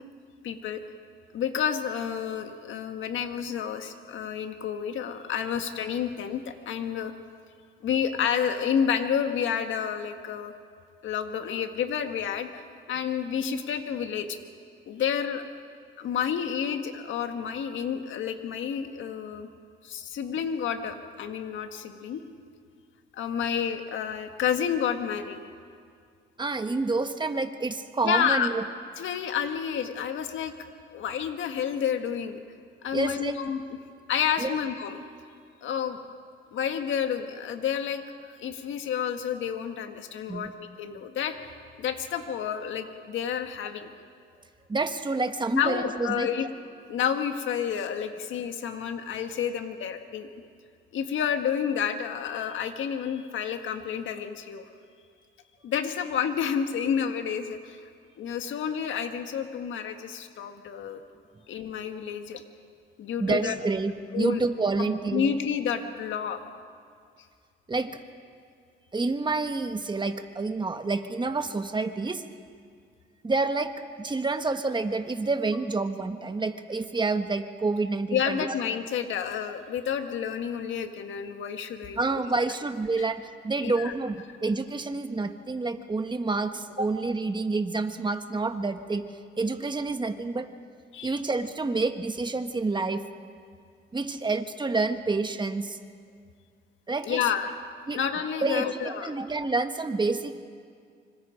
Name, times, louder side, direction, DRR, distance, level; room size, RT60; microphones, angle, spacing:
voice 1, 0.4-0.8 1.3-7.1 7.8-10.5 11.0-12.6 12.9-14.4 14.9-15.4 16.0-19.5 19.8-22.2 23.1-25.4 28.0-28.5 29.0-30.5 30.9-32.4 32.8-33.6 34.1-35.0 35.6-36.0 36.5-41.3 41.8-43.9 45.5-46.5 46.9-50.3 50.9-54.7 55.6-57.8 58.2-61.0 61.5-62.4 63.0-63.6 64.1-64.4 64.8-66.4 78.1-82.2 83.6-83.9 85.8-85.9 90.9-91.2 97.0-97.6 97.9-99.1, left 8 dB, 75° left, 6 dB, 1.7 m, -30 dB
voice 2, 26.4-28.6 32.9-33.4 34.4-34.6 40.3-40.5 44.7-46.5 63.2-65.4 67.7-68.0 68.9-72.2 73.2-78.5 82.0-90.5 91.0-93.1 93.9-95.8 96.9-97.3 97.9-98.1 98.4-100.3, right 3 dB, 25° right, 8 dB, 1.4 m, -28 dB
25.5 x 25.5 x 5.2 m, 2.2 s
cardioid pair, 90°, 20 cm